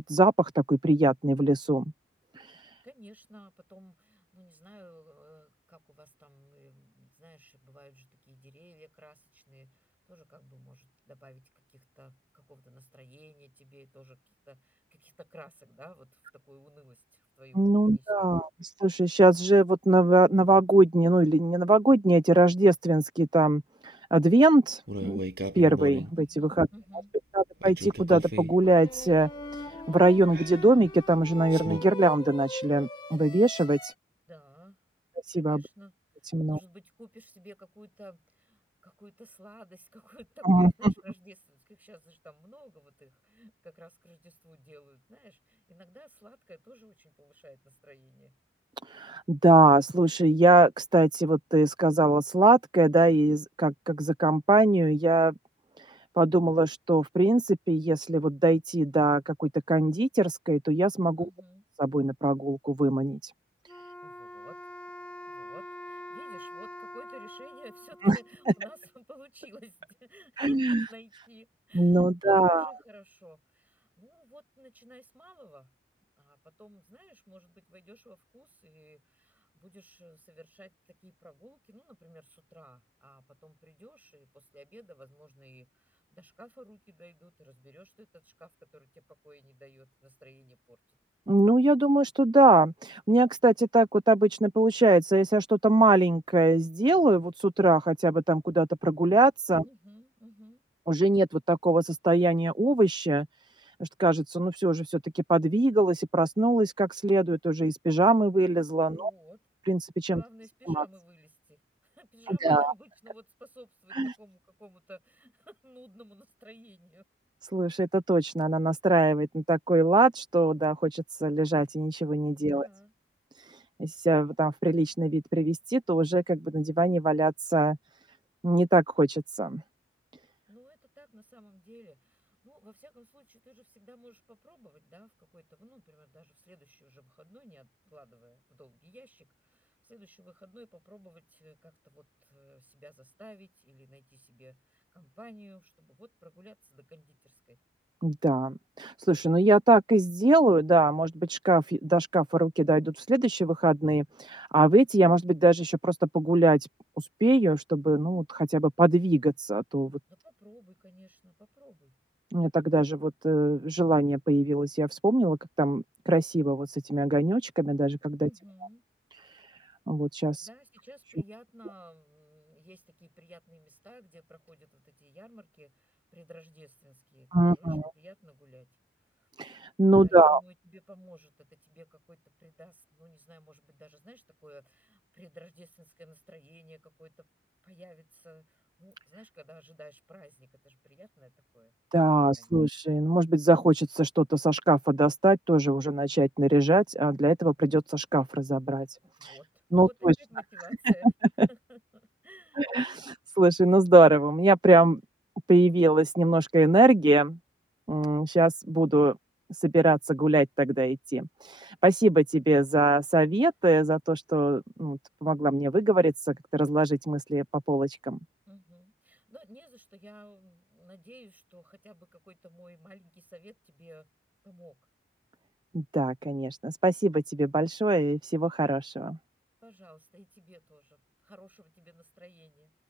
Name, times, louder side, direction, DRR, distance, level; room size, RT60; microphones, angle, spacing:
voice 1, 0.0-1.8 2.4-2.6 17.5-25.2 25.5-26.1 26.6-26.7 27.3-33.9 35.3-35.6 36.3-36.6 40.4-40.9 48.9-55.3 55.8-61.3 61.8-63.3 68.0-68.2 70.4-70.8 71.7-72.8 91.3-99.6 100.9-103.3 103.8-109.1 109.7-110.2 110.7-110.8 112.3-112.7 113.9-114.1 117.5-122.7 123.5-127.8 128.4-129.6 148.0-156.7 157.0-159.9 162.3-168.3 169.9-170.5 177.3-177.9 179.4-180.4 191.9-198.9 199.2-199.4 199.7-200.1 200.9-201.0 201.4-201.5 202.6-205.0 205.5-207.4 207.9-209.2 209.6-218.2 225.7-229.2, right 2 dB, 25° right, 0.6 m, -23 dB
voice 2, 2.8-18.3 26.1-27.1 34.3-34.8 35.3-35.9 36.2-48.4 61.2-61.6 64.0-64.6 65.3-75.7 76.2-90.8 99.6-100.6 108.9-109.4 110.1-117.1 122.4-122.9 130.5-147.6 160.1-162.0 168.2-168.8 170.4-178.7 179.9-187.3 187.6-191.7 192.1-192.7 199.2-201.1 201.5-203.1 218.5-224.1 224.4-224.8 229.6-232.7, equal, 10° right, 7.4 m, -54 dB
sound 1, 24.9-26.1 27.6-31.8, right 1 dB, 60° right, 7.5 m, -37 dB
sound 2, 28.6-33.9, left 2 dB, 25° left, 1.8 m, -41 dB
Wind instrument woodwind instrument, 63.7-68.8, left 1 dB, 5° left, 6.6 m, -45 dB
open air
head